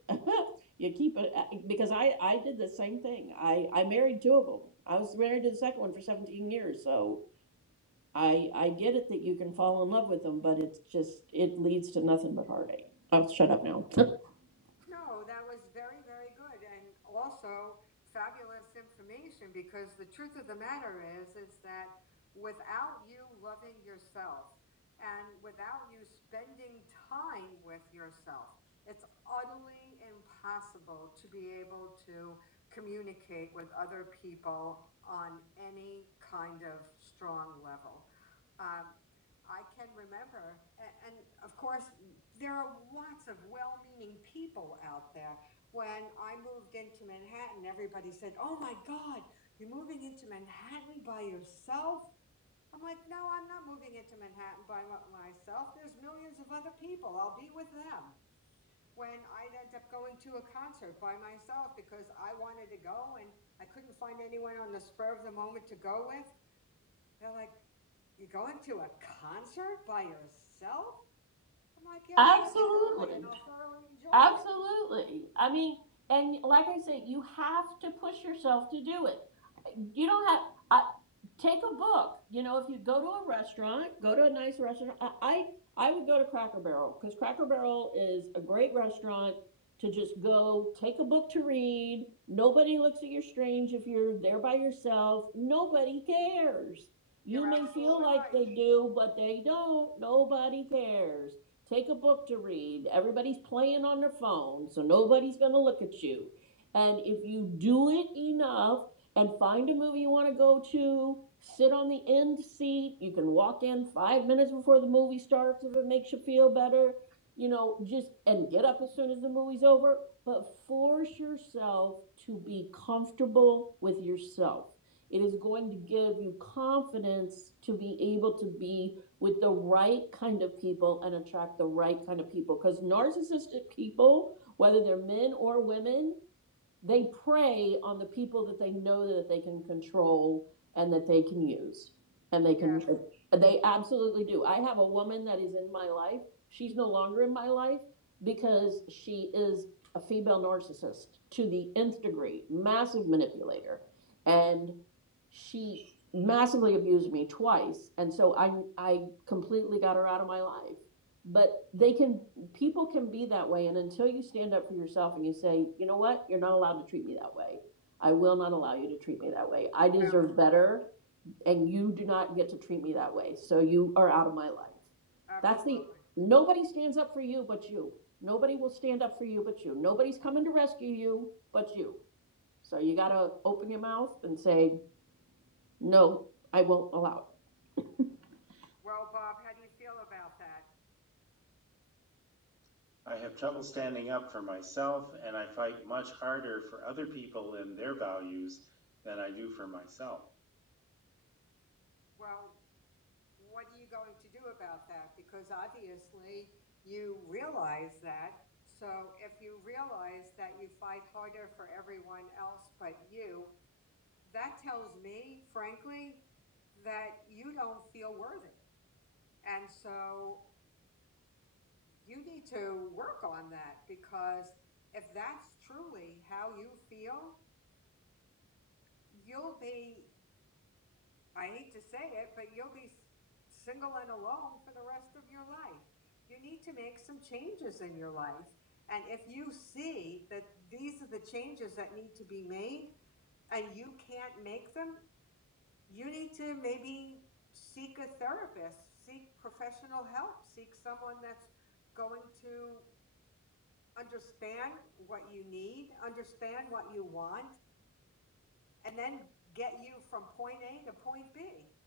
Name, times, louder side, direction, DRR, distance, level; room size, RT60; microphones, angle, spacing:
voice 1, 0.1-0.5 0.8-4.6 4.9-7.2 8.1-11.1 11.3-12.8 13.1-14.1 72.2-73.3 74.1-75.8 76.1-79.2 79.6-80.4 80.7-80.8 81.4-85.4 85.8-89.3 89.8-96.8 97.3-101.3 101.7-106.3 106.7-108.8 109.2-111.1 111.5-116.9 117.4-120.0 120.3-120.4 120.7-121.9 122.3-124.6 125.1-127.3 127.7-128.9 129.2-134.2 134.6-136.1 136.8-140.4 140.7-141.8 142.3-143.0 143.3-146.2 146.5-147.8 148.2-149.6 150.1-150.9 151.3-153.8 154.3-154.7 155.3-155.8 156.1-160.7 161.2-167.6 168.0-170.8 171.4-174.7 175.4-175.8 176.2-177.9 178.2-181.3 181.5-181.9 182.7-184.8 185.8-186.2 186.5-187.2 188.0-188.1, right 3 dB, 90° right, 7 dB, 1.7 m, -28 dB
voice 2, 14.9-17.7 18.1-21.9 22.3-24.4 25.0-28.5 28.9-29.0 29.2-34.8 35.0-38.9 39.4-52.0 52.7-58.1 59.0-63.3 63.6-66.2 67.2-67.5 68.2-70.3 70.6-70.9 71.8-74.4 97.3-98.4 142.6-142.8 155.5-155.8 170.0-170.1 175.3-175.8 188.8-190.6 202.2-202.5 203.4-206.5 206.8-208.3 208.8-213.5 214.2-216.2 216.7-218.5 219.4-220.4 222.1-224.5 224.9-227.3 229.1-230.0 231.3-232.9 233.5-235.8 236.3-238.5 238.9-242.9 243.5-245.0 245.9-247.2 247.5-248.8 249.0-251.4 251.9-252.8 254.0-257.5 258.8-261.7, left 3 dB, 45° left, 2 dB, 2.7 m, -44 dB
voice 3, 193.1-198.6 199.0-200.2, right 1 dB, 15° right, 3 dB, 5.6 m, -39 dB
26.0 x 15.5 x 2.4 m, 0.33 s
head